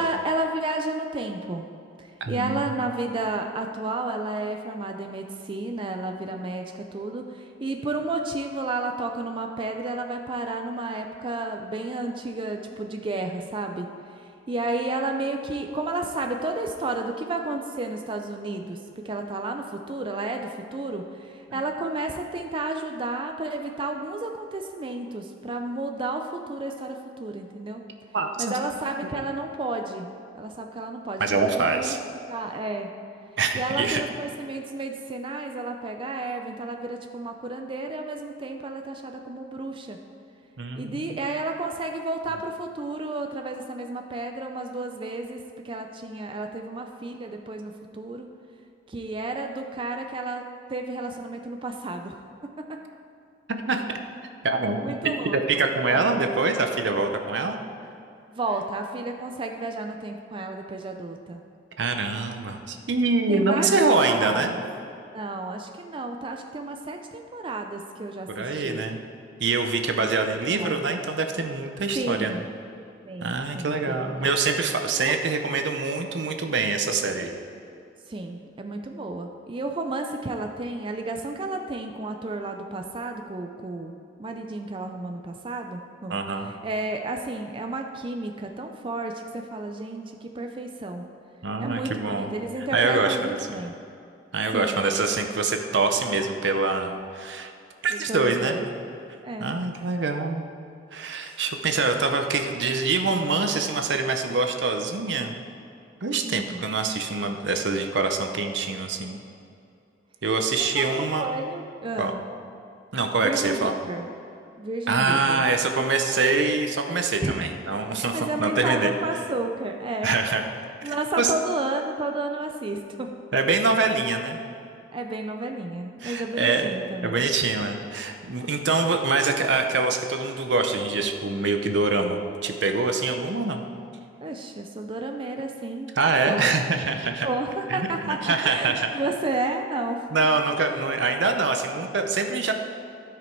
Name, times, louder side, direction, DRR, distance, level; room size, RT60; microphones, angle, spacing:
voice 1, 0.0-1.7 2.0-13.9 14.1-27.8 28.4-30.1 30.3-32.0 32.3-32.9 33.5-40.0 40.8-48.3 48.9-50.4 50.7-52.2 52.7-52.8 54.7-56.2 58.4-61.4 63.3-64.6 65.1-68.8 70.0-70.9 71.9-72.4 73.0-74.3 75.0-75.1 78.1-91.0 91.6-93.8 94.5-94.8 97.9-98.6 99.2-99.8 101.1-101.4 102.1-102.2 106.2-106.6 110.5-112.2 113.2-114.1 114.6-115.4 117.2-117.4 118.1-120.1 120.8-123.1 124.9-127.2 134.2-135.9 136.3-136.5 137.2-140.1 140.7-140.9, right 2 dB, 30° right, 4 dB, 0.4 m, -32 dB
voice 2, 2.2-2.6 21.5-21.6 28.1-28.5 29.0-29.1 31.2-32.0 33.4-34.0 40.6-41.2 53.7-54.0 54.4-57.6 61.8-64.5 68.3-69.0 69.4-72.3 73.2-77.3 86.1-86.5 91.4-92.3 92.7-93.2 94.3-97.5 97.8-98.6 99.4-100.5 100.9-105.3 106.0-109.2 110.2-111.3 112.0-112.1 112.9-113.7 114.9-118.9 120.0-120.4 120.8-121.3 123.3-124.4 126.0-126.7 127.0-133.6 136.0-137.3 137.7-137.9 138.2-138.9 140.1-142.5, right 3 dB, 75° right, 5 dB, 0.7 m, -24 dB
13.0 x 5.0 x 4.6 m, 2.5 s
head